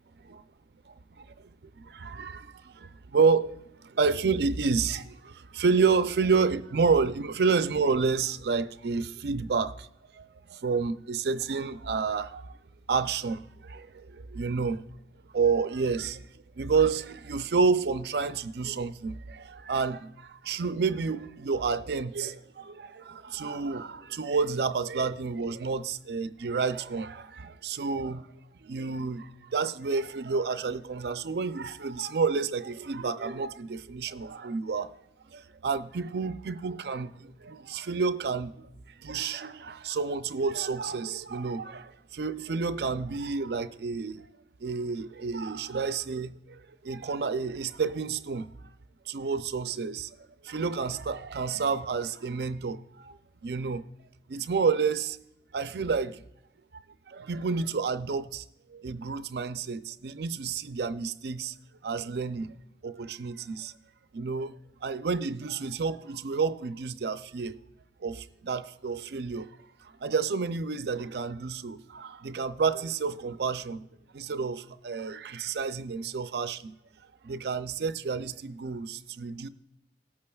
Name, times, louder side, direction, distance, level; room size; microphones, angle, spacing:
voice 1, 1.8-3.6 3.9-9.9 10.2-12.6 12.9-14.8 15.3-16.2 16.6-28.3 28.6-34.9 35.3-38.7 39.0-44.3 44.6-48.5 49.1-50.1 50.4-53.2 53.4-53.8 54.3-55.2 55.5-56.2 56.7-56.8 57.1-58.4 58.7-61.5 61.8-62.5 62.8-63.7 64.1-67.6 68.0-73.9 74.1-76.7 77.2-79.5, right 5 dB, 65° right, 0.5 m, -30 dB
18.0 x 8.6 x 2.3 m
head